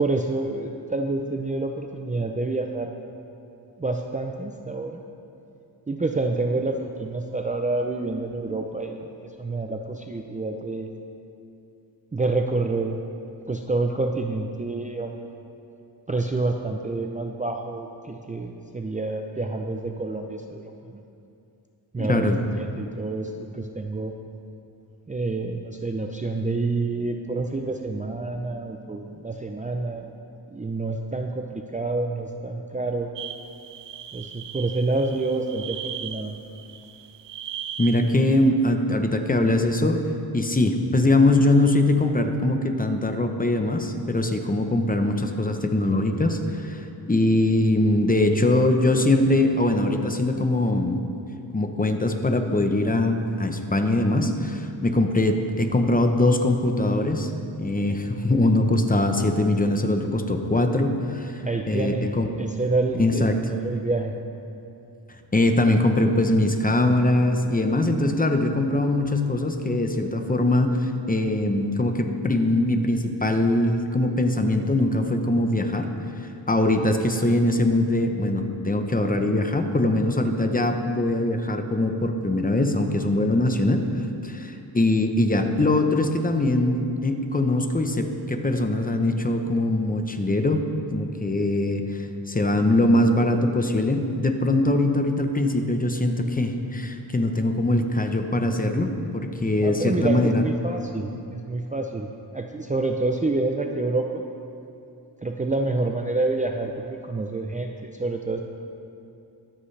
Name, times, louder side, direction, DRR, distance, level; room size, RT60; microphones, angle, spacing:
voice 1, 0.0-2.9 3.8-5.0 5.9-10.9 12.1-13.0 13.5-15.3 16.1-21.0 21.9-24.1 25.1-30.1 30.5-33.1 34.1-36.3 61.4-62.1 62.4-64.1 99.6-104.2 105.2-108.4, right 2 dB, 15° right, 3 dB, 0.6 m, -28 dB
voice 2, 22.0-22.4 37.8-40.0 40.3-51.0 51.5-57.3 57.6-62.3 62.9-63.4 65.3-75.9 76.5-100.4, left 1 dB, 20° left, 5 dB, 0.9 m, -22 dB
sound 1, 33.2-38.2, right 9 dB, 65° right, 0.7 m, -38 dB
23.0 x 8.2 x 3.3 m, 2.6 s
wide cardioid pair, 110°, 46 cm